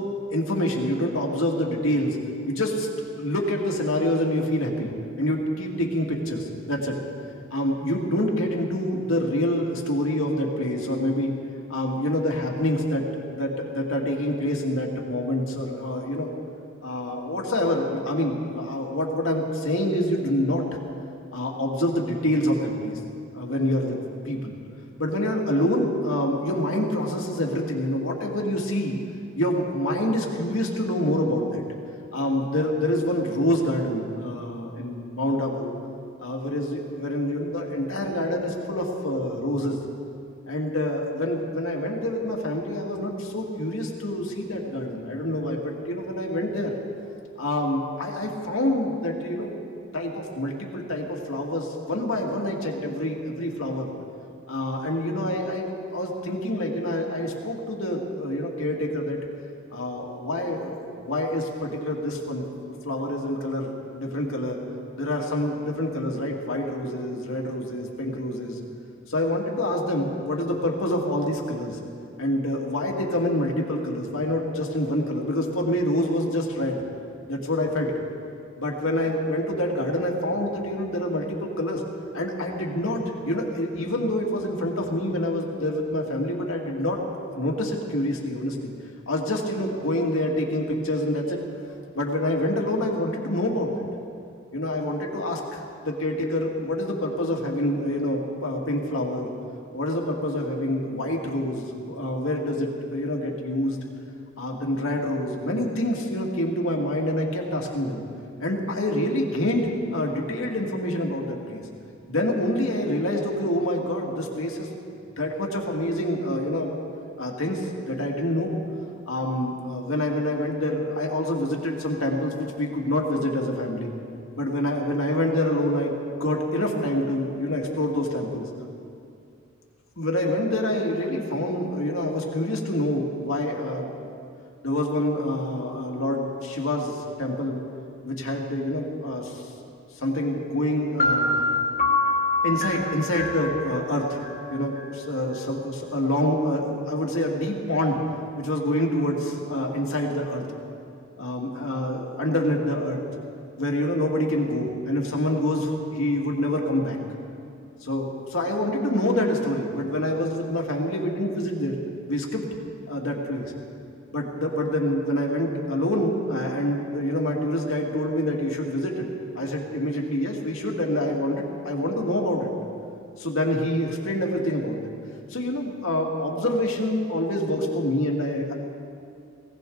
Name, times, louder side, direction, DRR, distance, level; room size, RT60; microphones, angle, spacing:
voice 1, 0.3-2.2 2.5-2.9 3.2-4.9 5.2-7.0 7.5-11.3 11.7-13.0 13.3-16.3 16.8-20.6 21.3-23.0 23.3-24.0 24.3-24.6 25.0-29.0 29.3-31.6 32.1-35.7 36.2-39.8 40.5-46.7 47.4-49.5 49.9-53.9 54.5-59.2 59.7-62.5 62.8-64.6 65.0-68.6 69.1-71.8 72.2-76.8 77.3-77.9 78.6-81.8 82.1-87.0 87.3-88.7 89.1-91.4 91.9-93.8 94.5-99.3 99.7-103.8 104.4-108.0 108.4-111.6 112.1-114.7 115.2-116.7 117.2-118.5 119.1-123.9 124.4-128.4 130.0-133.9 134.6-137.6 138.0-139.4 140.0-141.4 142.4-144.2 144.5-148.0 148.4-150.5 151.2-153.0 153.6-157.0 157.8-161.7 162.1-162.5 162.9-163.5 164.1-169.1 169.3-172.5 173.2-174.9 175.3-178.5, left 1 dB, 85° left, 0 dB, 2.2 m, -26 dB
sound 1, 141.0-144.8, left 2 dB, 40° left, 2.2 m, -25 dB
20.0 x 17.0 x 3.9 m, 2.5 s
head